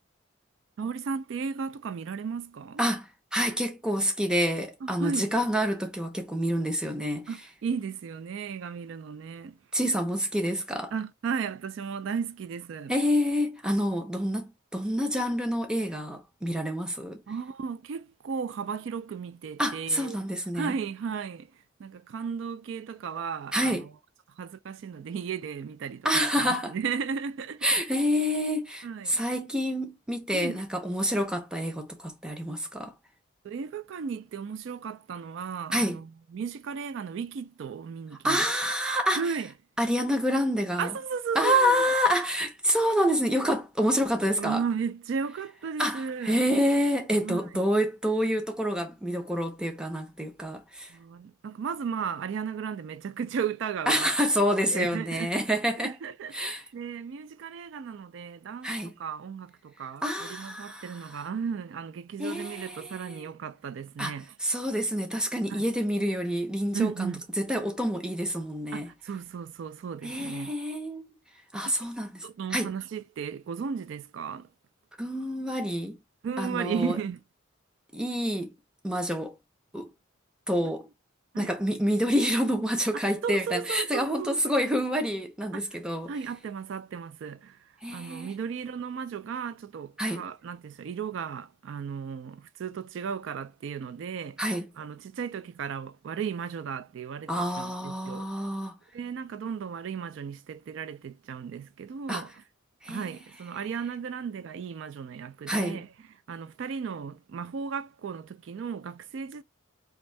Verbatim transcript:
沙織さんって映画とか見られますか？あ、はい、結構好きで、あ、あの、時はい。間があるときは結構見るんですよね。あ、いいですよね、映画見るのね。ちいさんも好きですか？あ、はい、私も大好きです。ええー、あの、どんな、どんなジャンルの映画見られます？ああ、結構幅広く見てあ、そうなて、んですね。はい、はい。なんか感動系とかは、あの、ちはい。ょっと恥ずかしいので家で見たりとあかしてますははね。ええー、はい。最近見てなんか面白かった映画とかってありますか？映画館に行って面白かったのは、あの、はい。ミュージカル映画のウィキッドを見に行きあーました。はい。あ、アリアナ・グランデあ、そうが、そうあーそうそうそう。あ、そうなんですね。よかった、面白かったですああ、か？めっちゃ良かったです。あ、へえ、えっと、はい。どう、どういうところが見どころっていうかなんていうか。あーなんかまずまあ、アリアナ・グランデめちゃくちゃ歌がうまくて そうですよね。で、ミュージカル映画なので、ダンスとはい。か音楽とか織り交ざってるのが、あうん、あの劇場で見るとさらに良かったですあ、ね。そうですね。確かにはい。家で見るより臨場感とか、うんうん。絶対音もいいですもんあ、ね。そうそうそうそうですね。ええ、あ、ウィキッそうなんです。ドのはい。話ってご存知ですか？ふんわり、あふんわの、り。いい魔女と、なんかみ、緑色の魔女あ、がいて、みたいな。そうそうそうなんか本当そうそうそう。すごいふんわりなんですけど。はい、合ってます、合ってます。へあの、え、緑色の魔女が、ちょっとはい、か、なんていうんですか、色が、あの、普通と違うからっていうので、はい。あの、ちっちゃい時から悪い魔女だって言われてたんですよ。あで、なんかどんどん悪い魔女にしてってられてっちゃうんですけど、あ、あ、へはい、そのアリアナ・グランデがいい魔女の役はい、で、あの、二人の魔法学校の時の学生時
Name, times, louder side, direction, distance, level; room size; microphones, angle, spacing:
voice 1, 0.8-2.8 4.8-5.3 7.3-9.6 10.9-12.9 17.3-20.2 20.6-21.5 21.8-23.8 24.4-27.8 28.8-29.2 30.3-30.6 33.4-38.5 39.2-39.5 40.8-41.8 44.4-46.4 47.2-47.4 50.9-54.1 54.7-55.3 55.8-64.3 65.5-65.7 66.7-67.2 68.7-70.5 71.6-71.7 72.2-74.5 76.2-77.2 80.6-80.8 81.3-81.5 83.2-84.4 85.5-85.6 86.1-94.4 94.8-98.3 98.9-102.4 102.9-105.9 106.3-109.4, right 6 dB, 65° right, 0.3 m, -35 dB
voice 2, 2.8-7.3 9.7-10.9 12.9-17.2 19.6-20.7 23.5-23.8 26.0-26.7 27.6-32.9 35.7-36.0 38.2-39.2 39.8-41.0 41.4-44.6 45.8-50.9 53.9-56.0 56.3-56.6 58.6-58.9 60.0-61.2 62.2-63.2 64.0-67.1 67.4-68.9 70.0-71.1 71.5-72.3 72.5-72.7 75.0-76.0 76.4-77.0 77.9-78.5 78.8-79.3 79.7-79.9 80.5-80.9 81.4-86.1 87.8-88.4 90.0-90.2 94.4-94.7 97.3-98.8 102.1-102.3 102.8-103.2 105.5-105.8, equal, 5° right, 0.6 m, -28 dB
3.5 x 2.6 x 3.1 m
head